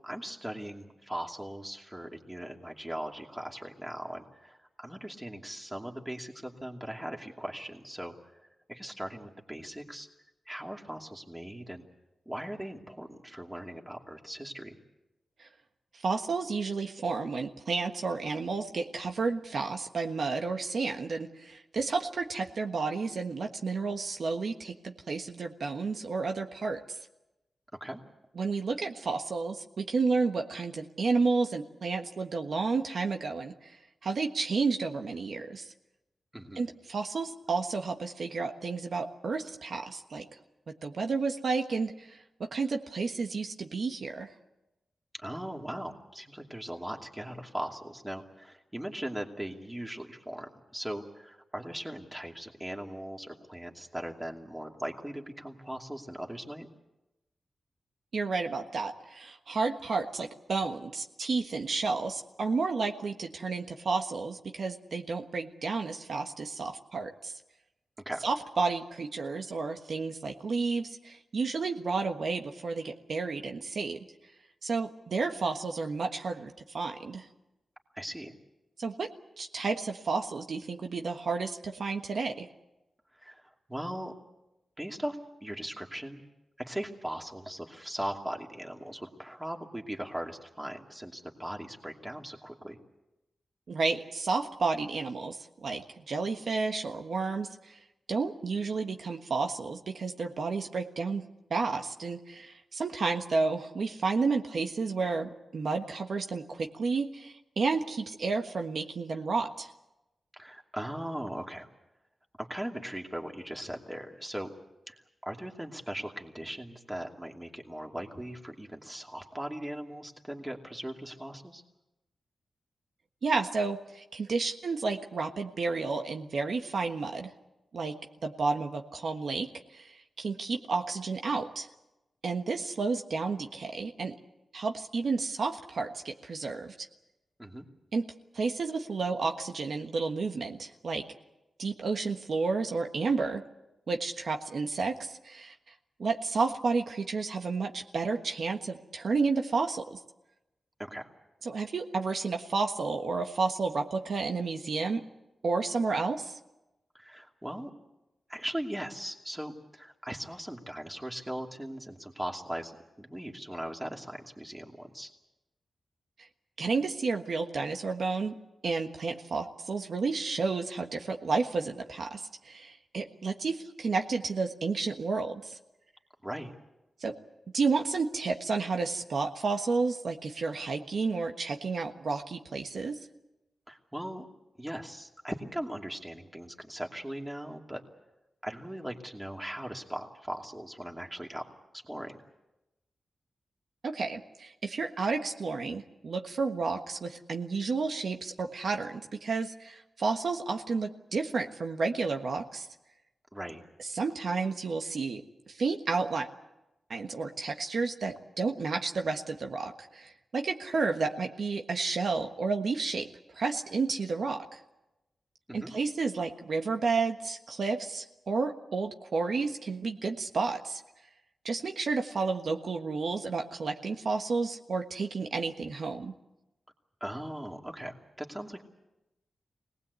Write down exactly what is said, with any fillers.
I'm studying fossils for a unit in my geology class right now, and I'm understanding some of the basics of them, but I had a few questions. So, I guess starting with the basics, how are fossils made and why are they important for learning about Earth's history? Fossils usually form when plants or animals get covered fast by mud or sand, and this helps protect their bodies and lets minerals slowly take the place of their bones or other parts. Okay. When we look at fossils, we can learn what kinds of animals and plants lived a long time ago and how they changed over many years. hmm And fossils also help us figure out things about Earth's past, like what the weather was like and what kinds of places used to be here. Oh, wow. Seems like there's a lot to get out of fossils. Now, you mentioned that they usually form. So, are there certain types of animals or plants that are then more likely to become fossils than others might? You're right about that. Hard parts like bones, teeth, and shells are more likely to turn into fossils because they don't break down as fast as soft parts. Okay. Soft bodied creatures, or things like leaves, usually rot away before they get buried and saved. So their fossils are much harder to find. I see. So, which types of fossils do you think would be the hardest to find today? Well, based off your description, I'd say fossils of soft bodied animals would probably be the hardest to find since their bodies break down so quickly. Right? Soft bodied animals like jellyfish or worms don't usually become fossils because their bodies break down fast. And sometimes, though, we find them in places where mud covers them quickly and keeps air from making them rot. Oh, okay. I'm kind of intrigued by what you just said there. So, are there then special conditions that might make it more likely for even soft bodied animals to then get preserved as fossils? Yeah, so conditions like rapid burial in very fine mud, like the bottom of a calm lake, can keep oxygen out. And this slows down decay and helps even soft parts get preserved. hmm In p- places with low oxygen and little movement, like deep ocean floors or amber, which traps insects, let soft bodied creatures have a much better chance of turning into fossils. Okay. So, have you ever seen a fossil or a fossil replica in a museum or somewhere else? Well, actually, yes. So, I saw some dinosaur skeletons and some fossilized leaves when I was at a science museum once. Getting to see a real dinosaur bone and plant fossils really shows how different life was in the past. It lets you feel connected to those ancient worlds. Right. So, do you want some tips on how to spot fossils, like if you're hiking or checking out rocky places? Well, yes, I think I'm understanding things conceptually now, but I'd really like to know how to spot fossils when I'm actually out exploring. Okay, if you're out exploring, look for rocks with unusual shapes or patterns because fossils often look different from regular rocks. Right. Sometimes you will see faint outlines or textures that don't match the rest of the rock, like a curve that might be a shell or a leaf shape pressed into the rock. And hmm places like riverbeds, cliffs, or old quarries can be good spots. Just make sure to follow local rules about collecting fossils or taking anything home. Oh, okay. That sounds like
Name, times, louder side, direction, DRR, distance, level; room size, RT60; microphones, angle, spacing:
voice 1, 0.0-8.1 8.7-10.1 10.5-11.8 12.3-14.8 27.8-28.0 36.3-36.6 45.1-56.7 68.0-68.2 77.9-78.3 83.1-84.2 84.8-86.2 86.6-92.8 110.3-111.7 112.4-114.5 114.9-115.0 115.2-121.6 137.4-137.7 150.8-151.1 156.9-157.7 158.3-165.1 176.2-176.5 183.7-184.3 184.6-187.8 188.4-191.4 191.7-192.2 203.3-203.6 215.5-215.7 227.0-228.6, right 1 dB, 10° right, 2 dB, 2.7 m, -39 dB
voice 2, 15.9-26.8 28.4-33.7 34.0-35.7 36.6-40.3 40.7-44.3 58.1-67.3 68.2-74.0 74.6-77.2 78.8-79.1 79.4-82.5 93.7-97.8 98.1-101.2 101.5-109.7 123.2-127.3 127.7-127.9 128.2-129.9 130.2-131.7 132.2-134.1 134.5-136.9 137.9-138.1 138.3-141.0 141.6-143.4 143.9-145.5 146.0-150.0 151.4-155.0 155.4-156.3 166.6-168.3 168.6-175.6 177.0-177.1 177.5-183.0 193.8-202.7 203.9-205.2 205.5-206.3 206.9-213.1 213.3-214.6 215.5-220.8 221.4-226.1, right 4 dB, 70° right, 4 dB, 1.5 m, -31 dB
25.0 x 19.0 x 8.3 m, 0.96 s
wide cardioid pair, 85°, 0 cm